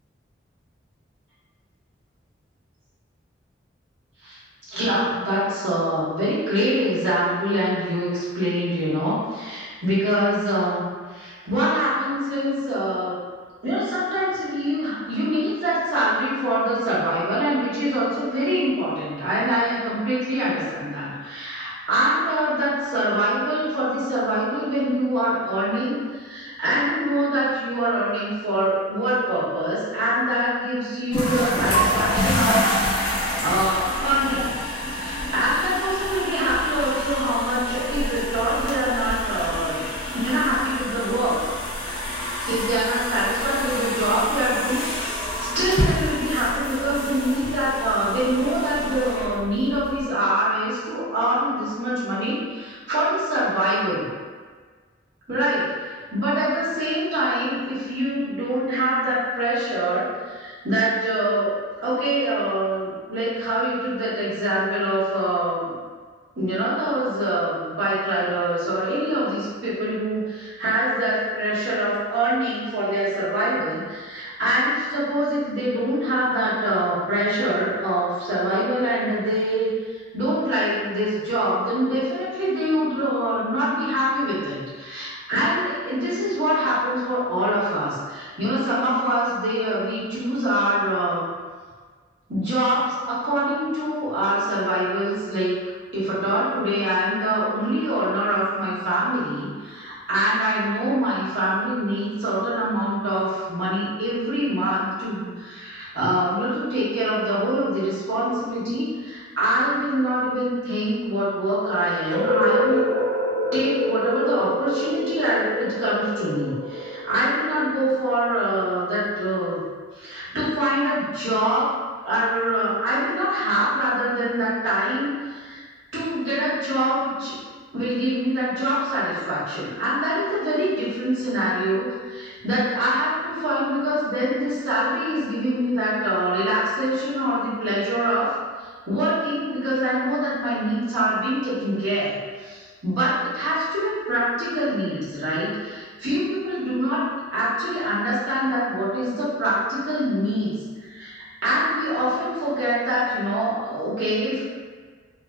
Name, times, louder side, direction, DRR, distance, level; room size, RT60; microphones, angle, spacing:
voice 1, 4.7-10.8 11.1-13.2 13.6-33.2 33.4-34.5 34.9-39.9 40.1-41.4 42.5-54.0 55.3-61.5 61.8-65.7 66.3-91.2 92.3-95.6 95.9-112.8 113.5-119.6 119.9-121.7 122.0-125.6 125.9-127.4 127.7-138.4 138.9-150.5 150.9-154.4, right 1 dB, 85° right, -11 dB, 1.2 m, -24 dB
sound 1, 31.1-50.0, equal, 25° left, 0.4 m, -27 dB
sound 2, 112.1-118.0, equal, 40° right, 0.6 m, -26 dB
2.6 x 2.2 x 2.2 m, 1.5 s
head